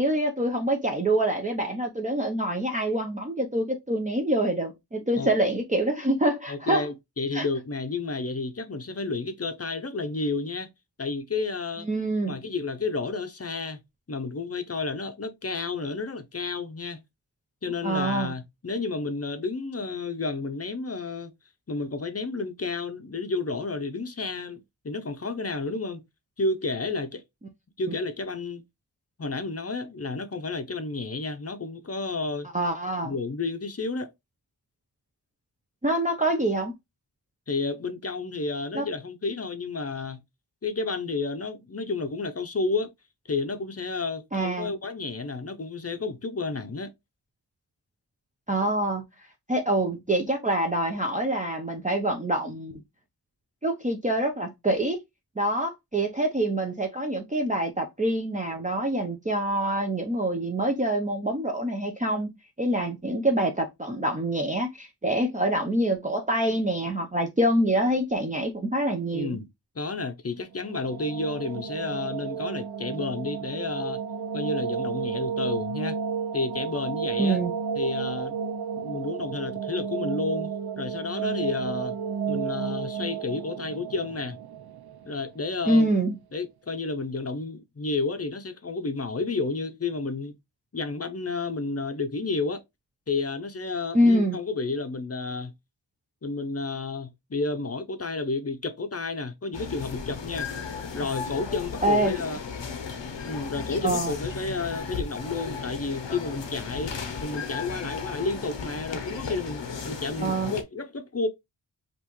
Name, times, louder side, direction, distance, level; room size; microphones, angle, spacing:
voice 1, 0.0-6.9 7.3-7.5 11.9-12.4 17.8-18.3 27.9-28.0 32.5-33.1 35.8-36.7 38.7-38.9 44.3-44.7 48.5-49.1 49.5-52.8 53.6-55.0 55.4-69.4 77.1-77.5 85.7-86.1 93.9-94.4 101.8-102.1 103.8-104.1 110.2-110.6, right 1 dB, 20° right, 0.6 m, -26 dB
voice 2, 6.5-10.7 11.0-11.9 12.3-13.8 14.1-17.0 17.6-21.3 21.7-26.0 26.4-27.2 27.8-28.6 29.2-32.5 33.0-34.1 37.5-40.2 40.6-42.9 43.3-46.9 69.1-69.5 69.8-74.0 74.3-76.0 76.3-77.4 77.7-78.4 78.8-81.9 82.3-84.4 85.0-85.9 86.3-90.3 90.7-92.6 93.1-95.5 96.2-100.5 100.9-102.4 103.2-111.3, left 3 dB, 35° left, 0.7 m, -31 dB
sound 1, 70.5-85.5, right 6 dB, 60° right, 0.5 m, -32 dB
sound 2, 99.5-110.6, left 6 dB, 85° left, 0.8 m, -35 dB
5.5 x 2.6 x 3.0 m
wide cardioid pair, 80°, 43 cm